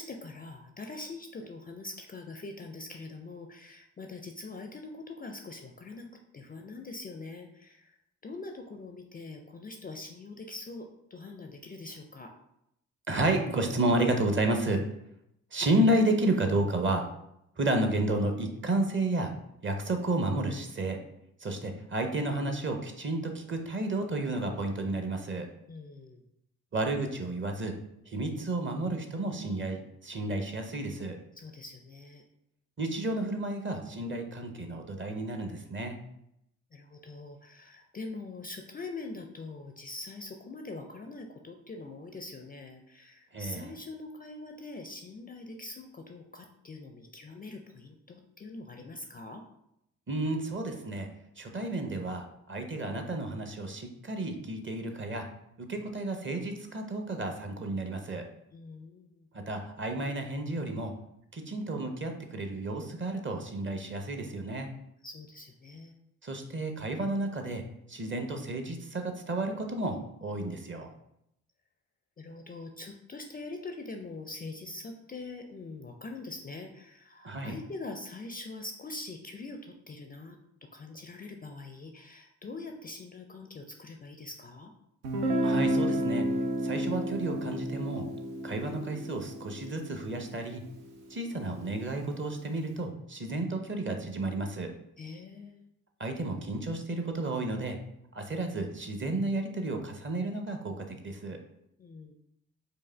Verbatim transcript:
してから新しい人と話す機会が増えたんですけれども、まだ実は相手のことが少しわからなくって不安なんですよね。どんなところを見て、この人は信用できそうと判断できるでしょうか？はい、ご質問ありがとうございます。信頼できるかどうかは、普段の言動の一貫性や約束を守る姿勢、そして相手の話をきちんと聞く態度というのがポイントになります。うん。悪口を言わず、秘密を守る人も信頼信頼しやすいです。そうですよね。日常の振る舞いが信頼関係の土台になるんですね。なるほど。でも、初対面だと実際そこまでわからないことっていうのも多いですよね。最ええ初の会話で信頼できそうかどうかっていうのを見極めるポイントっていうのはありますか？うーん、そうですね。初対面では、相手があなたの話をしっかり聞いているかや、受け答えが誠実かどうかが参考になります。うん。また、曖昧な返事よりも、きちんと向き合ってくれる様子があると信頼しやすいですよね。そうですよね。そして、会話の中で自然と誠実さが伝わることも多いんですよ。なるほど。ちょっとしたやりとりでも誠実さって、うん、わかるんですね。はい。相手が最初は少し距離を取っているなと感じられる場合、どうやって信頼関係を作ればいいですか？はい、そうですね。最初は距離を感じても、会話の回数を少しずつ増やしたり、小さなお願い事をしてみると、自然と距離が縮まります。ええ。相手も緊張していることが多いので、焦らず自然なやり取りを重ねるのが効果的です。うん。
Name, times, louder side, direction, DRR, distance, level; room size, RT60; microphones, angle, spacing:
voice 1, 0.0-6.1 6.3-7.9 8.2-12.3 25.7-26.2 31.4-32.2 36.7-49.4 58.5-59.3 65.0-66.0 72.2-84.7 95.0-95.6 101.8-102.1, left 3 dB, 25° left, 4 dB, 0.4 m, -43 dB
voice 2, 13.1-14.8 15.5-17.0 17.6-19.3 19.6-21.0 21.4-25.5 26.7-27.8 28.1-31.2 32.8-36.0 43.3-43.7 50.1-51.1 51.4-55.2 55.6-58.2 59.3-60.9 61.3-64.7 66.2-67.6 67.9-70.9 77.2-77.6 85.4-86.3 86.6-88.1 88.4-90.6 91.1-94.7 96.0-97.8 98.1-101.4, right 2 dB, 30° right, 5 dB, 0.7 m, -31 dB
Guitar, 85.0-90.8, equal, 80° right, 0.6 m, -31 dB
4.7 x 2.4 x 3.3 m, 0.79 s
hypercardioid pair, 40°, 40 cm